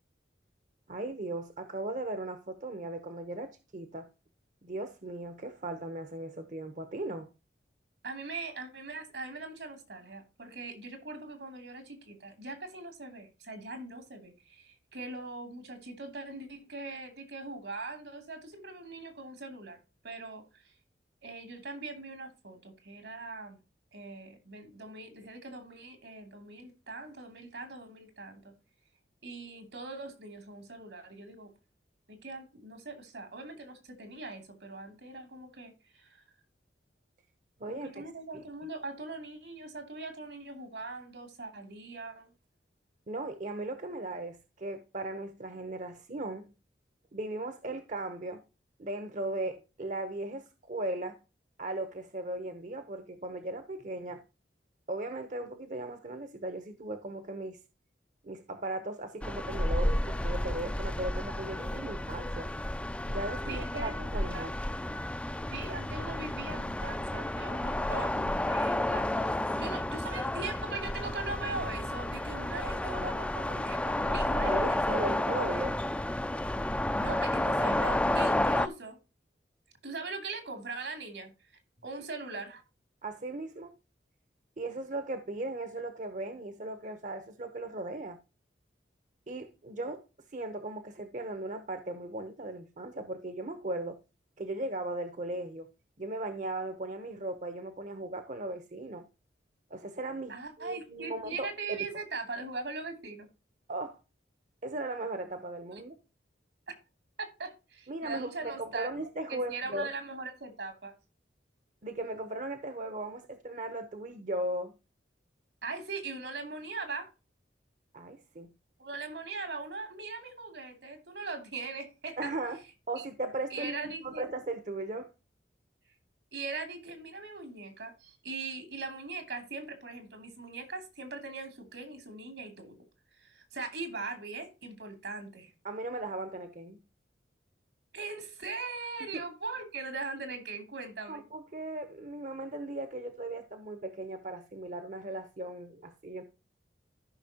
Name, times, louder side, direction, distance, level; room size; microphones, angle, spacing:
voice 1, 0.9-4.1 4.6-7.3 37.6-38.1 43.1-46.5 47.1-48.4 48.8-51.2 51.6-54.2 54.9-57.6 58.2-62.5 63.1-64.5 74.2-75.8 83.0-83.7 84.6-88.2 89.3-90.0 90.3-94.0 94.4-95.7 96.0-99.1 99.7-101.9 103.7-104.0 104.6-106.0 107.9-109.9 111.8-114.7 117.9-118.5 122.2-122.6 122.9-125.1 135.6-136.8 139.1-139.2 141.1-146.2, right 2 dB, 45° right, 0.8 m, -37 dB
voice 2, 8.0-19.8 20.0-20.7 21.2-23.6 23.9-28.5 29.2-31.5 32.1-36.2 37.7-42.3 63.5-64.5 65.5-74.8 77.0-79.0 79.8-81.3 81.8-82.6 100.3-103.3 105.7-105.8 107.2-108.9 109.3-110.9 115.6-117.1 118.8-122.3 123.0-123.1 123.5-124.3 126.3-132.8 133.2-135.5 137.9-141.2, right 3 dB, 80° right, 2.7 m, -41 dB
sound 1, 59.2-78.7, left 1 dB, 5° left, 0.4 m, -31 dB
14.0 x 5.9 x 2.8 m
head